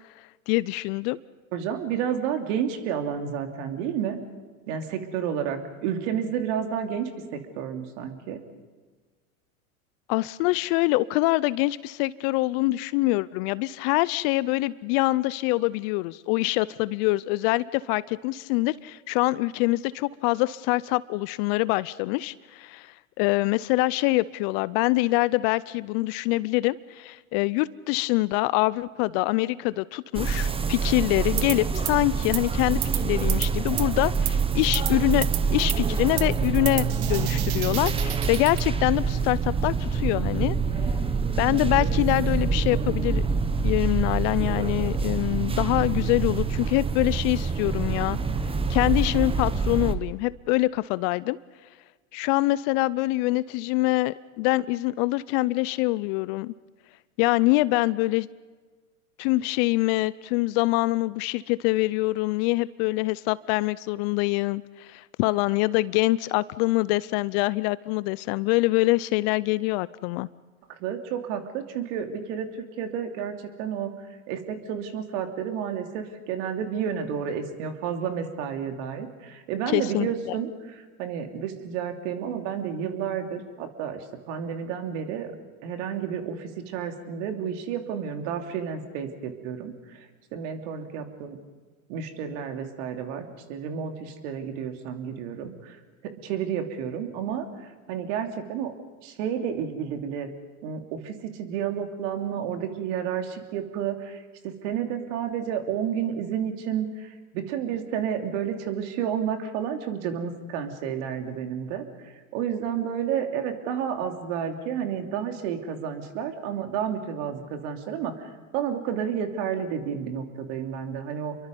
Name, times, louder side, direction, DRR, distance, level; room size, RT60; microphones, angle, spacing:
voice 1, 0.5-1.2 10.1-40.6 41.4-43.2 43.6-48.2 48.7-51.4 52.1-56.5 57.2-58.3 59.2-70.3 79.7-80.1, left 20 dB, 45° left, 19 dB, 0.6 m, -25 dB
voice 2, 1.5-4.2 4.7-8.4 70.7-72.5 72.8-73.9 74.3-85.3 85.6-90.0 90.3-91.4 91.9-95.8 96.0-97.5 97.9-98.7 99.0-100.3 100.6-104.2 104.6-121.4, right 8 dB, 55° right, 5 dB, 3.1 m, -31 dB
sound 1, 30.1-49.9, right 5 dB, 15° right, 1.2 m, -26 dB
sound 2, 31.4-31.9 32.2-38.7, right 12 dB, 75° right, 1.2 m, -33 dB
28.5 x 23.0 x 5.4 m, 1.4 s
hypercardioid pair, 100°, 43 cm